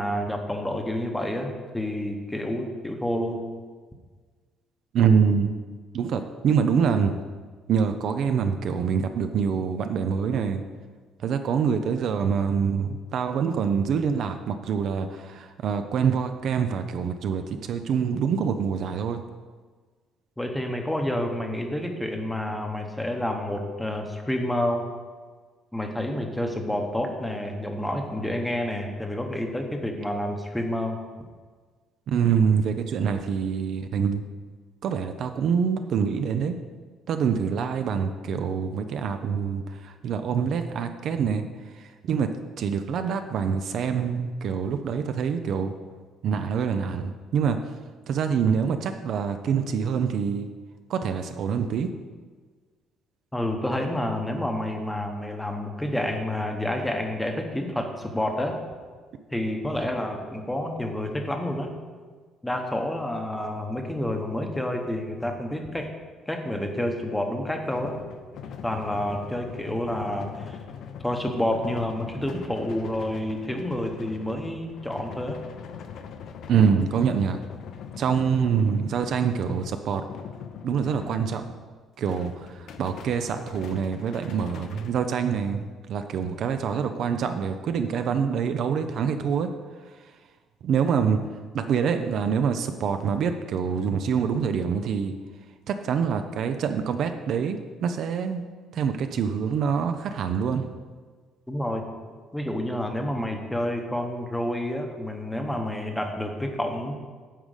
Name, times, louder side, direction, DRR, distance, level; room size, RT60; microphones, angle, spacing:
voice 1, 0.0-3.4 20.4-24.9 25.7-31.0 53.3-58.6 59.3-61.7 62.4-65.9 66.3-67.9 68.6-70.6 71.0-75.4 101.5-101.8 102.3-106.9, left 1 dB, 5° left, 4 dB, 0.9 m, -29 dB
voice 2, 4.9-5.5 5.9-7.1 7.7-10.6 11.2-19.2 32.1-34.2 34.8-36.6 37.1-41.4 42.1-42.3 42.6-45.7 46.2-47.6 48.1-50.5 50.9-51.9 76.5-77.4 78.0-80.0 80.6-81.4 82.0-82.3 82.8-89.5 90.6-91.2 91.5-95.1 95.7-98.5 98.7-100.7, right 6 dB, 50° right, 8 dB, 0.5 m, -25 dB
sound 1, 67.5-81.7 82.0-84.9, left 7 dB, 55° left, 0.7 m, -42 dB
9.0 x 5.0 x 6.5 m, 1.5 s
cardioid pair, 155°, 0 cm